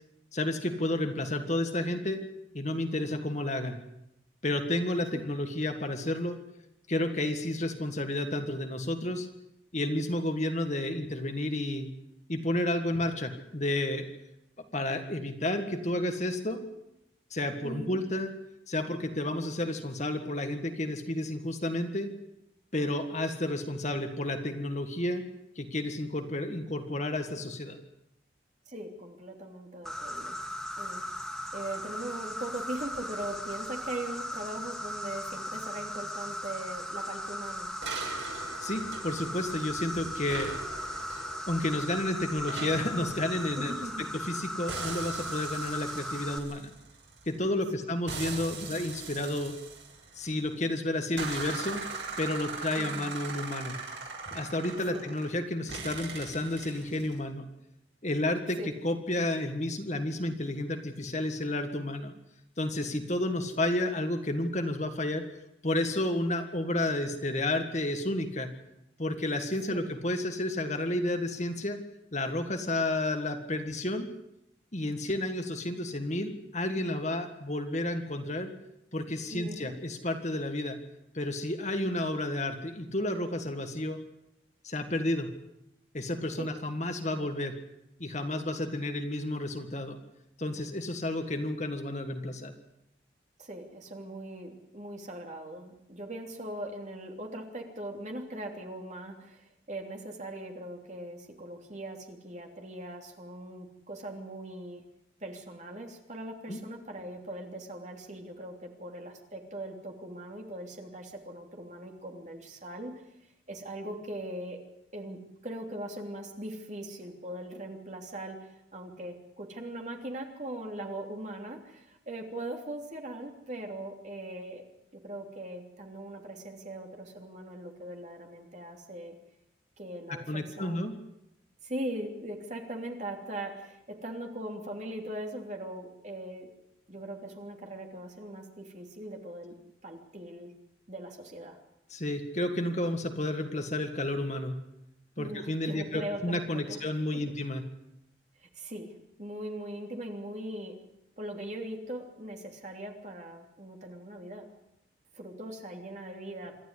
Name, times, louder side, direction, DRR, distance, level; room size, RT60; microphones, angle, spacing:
voice 1, 0.3-2.2 2.5-3.8 4.4-6.4 6.9-9.3 9.7-11.9 12.3-14.1 14.7-16.6 17.3-18.3 18.7-22.1 22.7-25.2 25.5-27.8 38.3-40.5 41.5-43.9 44.1-46.7 47.2-49.6 50.1-51.8 52.2-53.8 54.3-57.4 58.0-62.1 62.6-65.2 65.6-68.5 69.0-71.8 72.1-74.1 74.7-78.5 78.9-80.8 81.1-84.0 84.6-85.3 85.9-87.5 88.0-90.0 90.4-92.5 106.5-106.6 130.3-130.9 141.9-144.5 145.2-147.6, left 1 dB, 40° left, 7 dB, 1.6 m, -31 dB
voice 2, 17.6-18.0 28.7-30.4 30.8-31.0 31.5-37.7 43.6-44.2 47.4-47.5 52.8-53.1 54.9-55.1 58.6-58.8 69.7-69.9 79.3-79.8 86.4-86.5 87.1-87.3 93.4-104.8 105.2-113.0 113.5-114.6 114.9-124.6 124.9-129.2 129.8-130.8 131.6-136.5 136.9-139.5 139.8-140.5 140.9-141.6 145.2-146.8 147.1-147.3 148.4-148.9 149.2-150.8 151.2-154.5 155.1-156.6, right 1 dB, 40° right, 2 dB, 3.3 m, -40 dB
Insect, 29.9-46.4, equal, ahead, 1.7 m, -38 dB
sound 1, 37.8-39.9 40.3-44.3 44.7-47.4 48.1-50.5 51.2-55.4 55.7-57.2, right 4 dB, 75° right, 6.2 m, -40 dB
26.5 x 12.5 x 9.9 m, 0.85 s
head